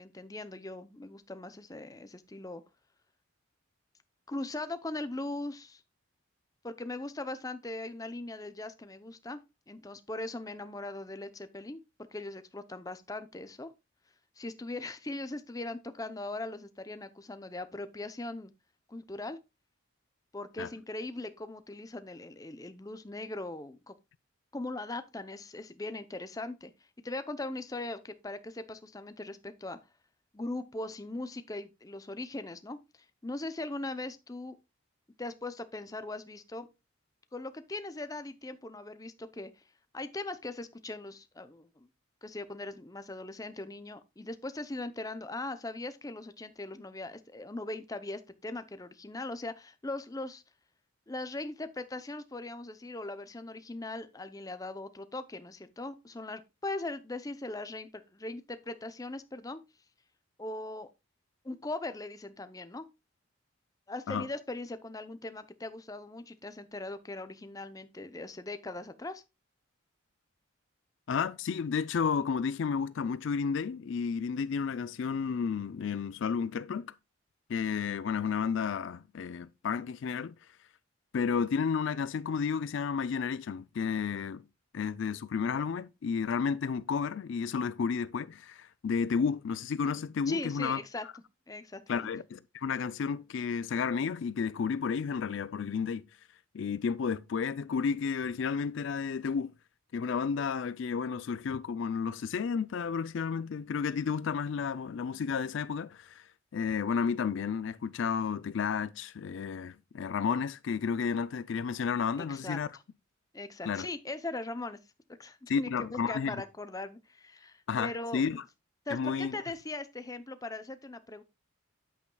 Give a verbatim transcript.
entendiendo. Yo me gusta más ese, ese estilo cruzado con el blues, porque me gusta bastante, hay una línea del jazz que me gusta, entonces por eso me he enamorado de Led Zeppelin, porque ellos explotan bastante eso. Si estuviera, si ellos estuvieran tocando ahora, los estarían acusando de apropiación cultural, porque es increíble cómo utilizan el, el, el blues negro, cómo lo adaptan, es, es bien interesante. Y te voy a contar una historia que, para que sepas justamente respecto a grupos y música y los orígenes, ¿no? No sé si alguna vez tú te has puesto a pensar o has visto, con lo que tienes de edad y tiempo, no haber visto que hay temas que has escuchado en los, uh, qué sé yo, cuando eres más adolescente o niño, y después te has ido enterando, ah, ¿sabías que en los ochenta y los noventa había este tema que era original? O sea, los, los, las reinterpretaciones, podríamos decir, o la versión original, alguien le ha dado otro toque, ¿no es cierto? Son las, puede ser, decirse las reinterpretaciones, perdón, o un cover le dicen también, ¿no? ¿Has tenido ah. experiencia con algún tema que te ha gustado mucho y te has enterado que era originalmente de hace décadas atrás? Ah, sí, de hecho, como te dije, me gusta mucho Green Day, y Green Day tiene una canción en su álbum Kerplunk, que, bueno, es una banda eh, punk en general, pero tienen una canción, como digo, que se llama My Generation, que es de sus primeros álbumes, y realmente es un cover, y eso lo descubrí después, de The Who. No sé si conoces The Who, Sí, que es sí, una banda... exacto, exacto. Claro, es es una canción que sacaron ellos y que descubrí por ellos en realidad, por Green Day. Y tiempo después descubrí que originalmente era de The Who, que es una banda que, bueno, surgió como en los sesenta aproximadamente. Creo que a ti te gusta más la, la música de esa época. Eh, bueno, a mí también he escuchado The Clash, eh, eh, Ramones, que creo que antes querías mencionar una banda, no sé si era... Exacto, exacto. Claro. Sí, ese era Ramones. Sí, Tenía que buscar Ramones. para acordarme. Ajá, Pero, sí, es ¿sabes por qué muy... te decía este ejemplo? Para hacerte una pregunta.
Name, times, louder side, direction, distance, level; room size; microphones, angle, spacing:
voice 1, 0.0-2.6 4.3-5.8 6.6-9.4 9.7-11.8 12.1-13.7 14.4-18.5 18.9-19.4 20.3-24.0 24.5-26.7 27.0-29.8 30.3-32.8 33.2-34.6 35.2-36.7 37.3-39.6 39.9-41.9 42.2-50.4 51.1-59.6 60.4-60.9 61.4-62.9 63.9-69.2 90.3-91.0 91.5-92.1 112.2-112.8 113.3-114.8 115.2-118.2 118.9-121.2, left 2 dB, 15° left, 0.6 m, -40 dB
voice 2, 71.1-76.9 77.5-80.4 81.1-84.4 84.7-90.8 91.9-96.0 96.5-99.5 99.9-112.7 113.7-113.9 115.5-116.4 117.7-118.4 118.9-119.4, left 6 dB, 65° left, 0.4 m, -32 dB
8.6 x 8.5 x 2.2 m
head